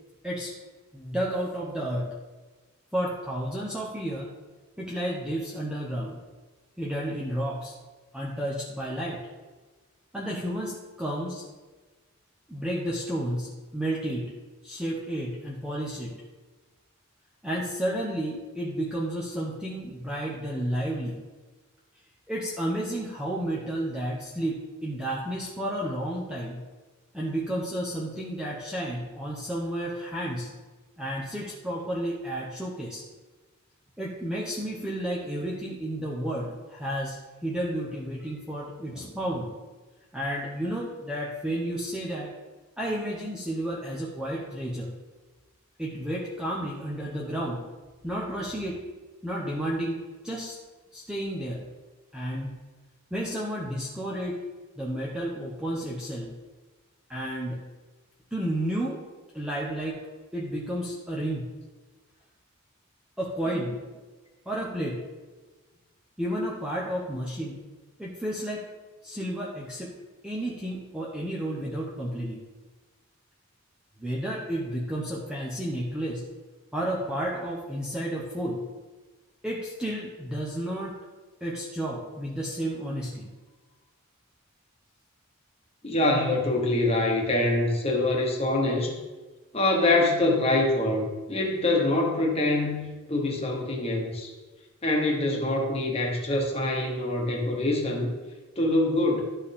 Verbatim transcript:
it's dug out of the earth. For thousands of years, it lies deep underground, hidden in rocks, untouched by light. And the humans comes, break the stones, melt it, shape it, and polish it. And suddenly it becomes a something bright and lively. It's amazing how metal that sleep in darkness for a long time and becomes a something that shine on somewhere hands and sits properly at showcase. It makes me feel like everything in the world has hidden beauty waiting for its found. And you know that when you say that, I imagine silver as a quiet treasure. It waits calmly under the ground, not rushing it, not demanding, just staying there. And when someone discovers it, the metal opens itself and to new life like it becomes a ring, a coin, or a plate, even a part of machine. It feels like silver accept anything or any role without complaining. Whether it becomes a fancy necklace or a part of inside a phone, it still does not its job with the same honesty. Yeah, you're totally right. And silver is honest. Uh, that's the right word. It does not pretend to be something else. And it does not need extra shine or decoration to look good.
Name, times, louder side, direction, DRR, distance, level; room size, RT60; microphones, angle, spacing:
voice 1, 0.9-2.1 2.9-4.3 4.8-6.2 6.8-7.7 8.1-9.2 10.1-11.5 12.5-14.3 14.6-16.1 17.4-21.2 22.3-26.6 27.1-30.5 31.0-33.0 34.0-39.6 40.1-42.3 42.8-44.9 45.8-47.6 48.0-48.8 49.2-50.6 50.9-51.6 52.1-52.6 53.1-54.4 54.8-56.3 57.1-57.6 58.3-59.1 59.3-60.0 60.3-61.5 63.2-63.8 64.5-65.0 66.2-67.6 68.0-68.7 69.0-69.9 70.2-72.4 74.0-76.2 76.7-78.7 79.4-81.0 81.4-83.3, right 1 dB, 5° right, -4 dB, 0.8 m, -31 dB
voice 2, 85.8-89.0 89.5-94.3 94.8-98.1 98.5-99.2, left 2 dB, 30° left, 0 dB, 1.3 m, -25 dB
12.0 x 4.5 x 3.6 m, 1.3 s
head